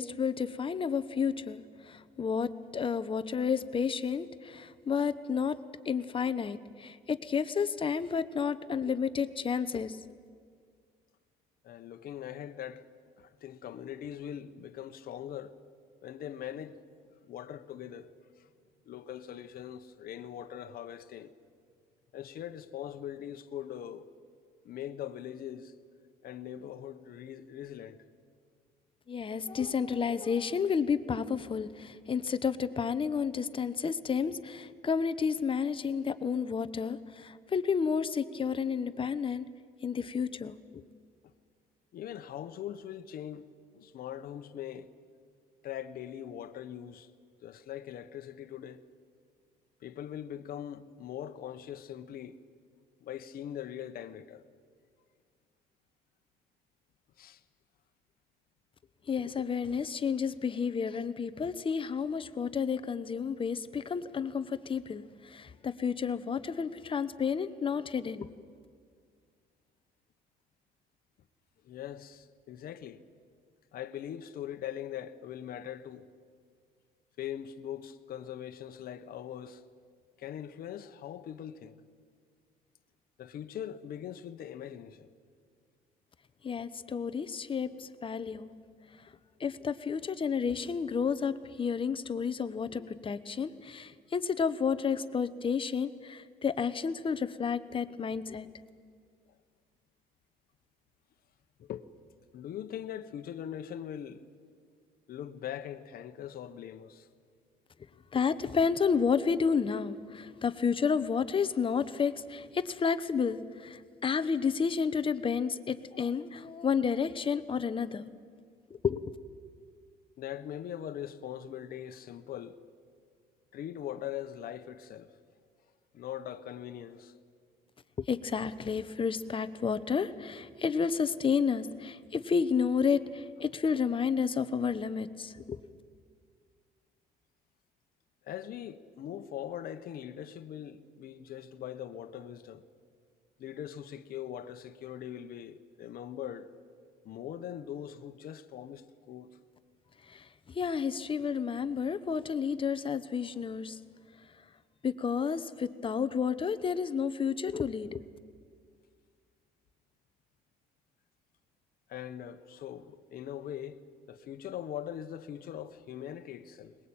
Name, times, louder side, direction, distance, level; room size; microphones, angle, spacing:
voice 1, 0.0-5.6 5.8-10.0 29.1-39.5 39.8-40.8 59.1-68.3 86.4-88.5 89.4-98.5 108.1-118.1 118.8-119.1 128.0-135.6 150.1-153.8 154.8-158.0, left 6 dB, 30° left, 1.0 m, -31 dB
voice 2, 11.6-12.8 13.2-15.6 16.0-16.8 17.3-18.5 18.8-21.3 22.1-24.1 24.6-25.7 26.2-28.0 41.9-43.5 43.7-44.9 45.6-47.1 47.4-48.8 49.8-52.4 53.0-54.4 57.2-57.4 71.6-73.0 73.7-76.1 77.2-79.6 80.2-81.8 83.2-85.1 101.6-101.8 102.3-104.2 105.1-107.1 120.2-122.6 123.5-125.1 125.9-127.1 138.2-142.7 143.4-146.5 147.0-149.4 161.9-166.8, left 10 dB, 60° left, 1.2 m, -41 dB
21.5 x 20.5 x 8.8 m
cardioid pair, 110°, 17 cm